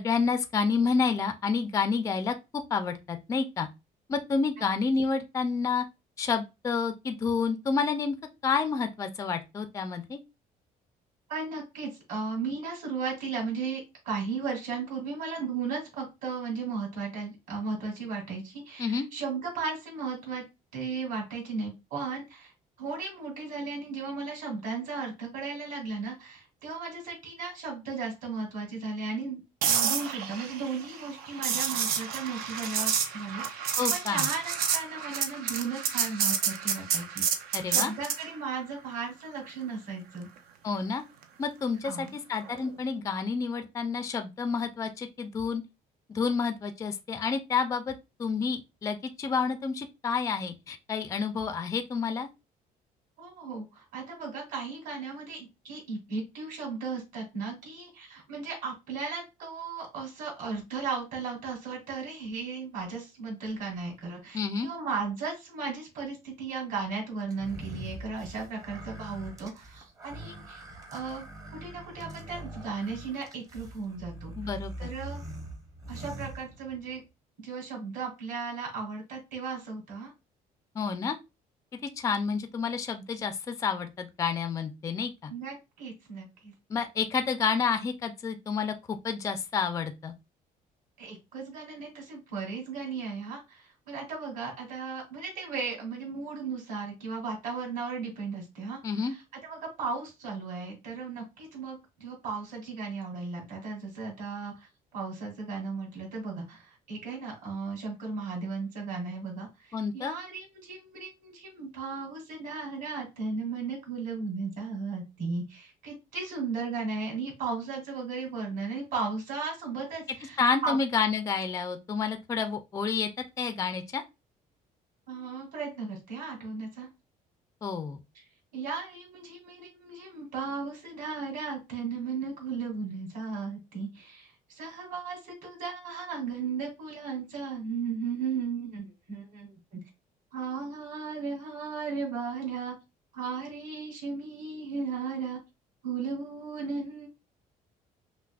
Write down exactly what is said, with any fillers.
सगळ्यांनाच गाणी म्हणायला आणि गाणी गायला खूप आवडतात, नाही का? मग तुम्ही गाणी नक्कीच. निवडताना शब्द की धून तुम्हाला नेमकं काय महत्त्वाचं वाटतं हो त्यामध्ये? अ, नक्कीच. अ, मी ना सुरुवातीला म्हणजे काही वर्षांपूर्वी मला धूनच फक्त म्हणजे महत्त्व वाटा अ, महत्त्वाची वाटायची. हं, शब्द फारसे महत्त्वाचे वाटायचे नाही. पण थोडे मोठे झाले आणि जेव्हा मला शब्दांचा अर्थ कळायला लागला ना, तेव्हा माझ्यासाठी ना शब्द जास्त महत्त्वाचे झाले आणि अ, धूनसुद्धा. म्हणजे दोन्ही गोष्टी माझ्या महत्त्वाच्या मोठे झाल्यावर झाले. हो पण का? लहान असताना मला ना धूनच फार महत्त्वाची वाटायची. अरे वाह! शब्दांकडे माझं फारसं लक्ष नसायचं. हो ना. मग हां. तुमच्यासाठी साधारणपणे गाणी निवडताना शब्द महत्त्वाचे की धून? धून महत्त्वाची असते आणि त्याबाबत तुम्ही लगेचची भावना तुमची काय आहे? काही अनुभव आहे तुम्हाला? हो, हो. आता बघा काही गाण्यामध्ये इतके इफेक्टिव्ह शब्द असतात ना, की म्हणजे आपल्याला तो असं अर्थ लावता-लावता असं वाटतं, "अरे, हे माझ्याचबद्दल गाणं आहे खरं" हं, हं. किंवा माझंच माझीच परिस्थिती या गाण्यात वर्णन केली आहे खरं, अशा प्रकारचा भाव होतो. आणि अ, कुठे ना कुठे आपण त्या गाण्याशी ना एकरूप होऊन जातो. बरोबर. तर अ, अशा प्रकारचं म्हणजे जेव्हा शब्द आपल्याला आवडतात तेव्हा असं होतं हां. हो ना? किती छान! म्हणजे तुम्हाला शब्द जास्तच आवडतात गाण्यामध्ये, नाही का? नक्कीच, नक्कीच. मग एखादं गाणं आहे का जे तुम्हाला खूपच जास्त आवडतं? एकच गाणं नाही, तसे बरेच गाणी आहे हां. पण आता बघा, आता म्हणजे ते वेळ म्हणजे मूडनुसार किंवा वातावरणावर डिपेंड असते हां. हं, आता बघा पाऊस चालू आहे, तर नक्कीच मग जेव्हा पावसाची गाणी आवडायला लागतात. आता जसं आता पावसाचं गाणं म्हटलं तर बघा, एक आहे ना अ, शंकर महादेवांचं गाणं आहे बघा. कोणतं? या रिमझिम रिमझिम पाऊसधारा तन मन खुलवून जाती. किती सुंदर गाणं आहे आणि पावसाचं वगैरे वर्णन आणि पावसासोबतच किती छान तुम्ही गाणं गायला हो. तुम्हाला थोड्या ओ ओळी येतात का या गाण्याच्या? अ, प्रयत्न करते हां आठवण्याचा. हो. या रिमझिम रिमझिम पाऊसधारा तन मन खुलवून जाती. सहवास तुझा हा गंध फुलांचा हार हार वारा हा रेशमी हिरारा फुलवून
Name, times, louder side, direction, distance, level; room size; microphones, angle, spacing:
voice 1, 0.0-3.7 4.1-5.8 6.2-8.2 8.4-10.2 18.8-19.1 33.8-34.3 37.5-37.9 40.6-41.0 41.4-45.6 46.1-47.9 48.2-52.3 64.3-64.7 74.4-74.9 80.8-81.2 81.8-85.3 86.7-90.1 98.8-99.1 109.7-110.2 120.4-123.1 123.4-124.0 127.6-128.0, left 5 dB, 20° left, 0.3 m, -29 dB
voice 2, 11.3-20.4 20.7-22.5 22.8-40.3 41.8-42.2 53.2-70.6 70.9-71.2 71.6-74.3 74.8-75.2 75.9-77.0 77.4-80.1 85.3-86.5 91.0-98.8 99.1-99.2 99.4-104.7 104.9-120.8 125.1-126.9 128.5-139.8 140.3-142.7 143.1-145.4 145.8-147.1, right 5 dB, 65° right, 2.2 m, -36 dB
sound 1, 29.6-38.3 42.5-42.7, right 7 dB, 80° right, 0.6 m, -29 dB
sound 2, 67.3-77.0, right 1 dB, 20° right, 0.8 m, -43 dB
5.7 x 2.1 x 2.3 m
cardioid pair, 160°, 15 cm